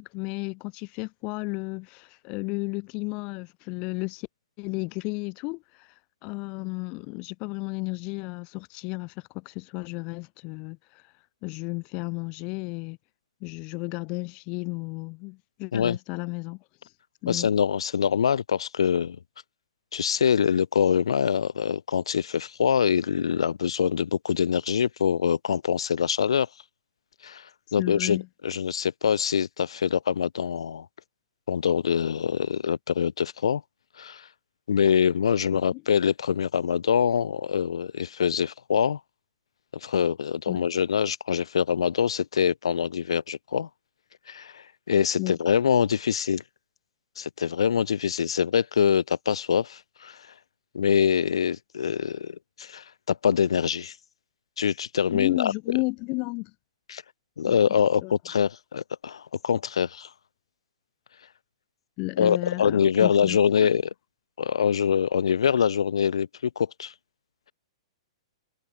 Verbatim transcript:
mais quand il fait froid, le, euh, le, le climat, euh, le, le ciel est gris et tout, euh, j'ai pas vraiment l'énergie à sortir, à faire quoi que ce soit. Je reste, euh, je me fais à manger et je, je regarde un film ou je Ouais. reste à la maison. Ouais, c'est Oui, nor- c'est normal parce que tu sais, le, le corps humain, euh, quand il fait froid, il a besoin de beaucoup d'énergie pour euh, compenser la chaleur. c'est Donc, euh, je, vrai. je ne sais pas si tu as fait le ramadan pendant le- la période de froid, mais moi, je me Oui, rappelle les premiers ramadans, euh, il faisait froid. Enfin, dans mon ouais, jeune âge, quand j'ai fait le ramadan, c'était pendant l'hiver, je crois. Et c'était oui, vraiment difficile. C'était vraiment difficile. C'est vrai que t'as pas soif, mais euh, t'as pas d'énergie. Tu, tu termines, oui, la journée est plus longue. Il euh, fait au, au froid. contraire, euh, au contraire. L- Euh, en euh, hiver, la Enfin, journée, en, jo- en hiver, la journée elle est plus courte.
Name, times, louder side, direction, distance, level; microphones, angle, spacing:
voice 1, 0.0-4.3 4.6-13.0 13.4-16.9 17.2-17.5 27.8-28.3 35.5-35.8 40.5-40.7 45.2-45.4 55.1-56.5 57.5-57.6 58.0-58.1 62.0-63.7, left 29 dB, 35° left, 0.7 m, -33 dB
voice 2, 17.3-19.2 19.9-26.5 27.2-28.2 28.4-30.9 31.5-33.6 34.0-34.3 34.7-39.0 39.8-43.7 44.3-46.4 47.2-50.3 50.7-53.9 54.6-55.5 56.9-57.0 57.4-60.1 62.2-63.8 64.4-66.9, left 7 dB, 65° left, 1.2 m, -24 dB
figure-of-eight pair, 110°, 3 cm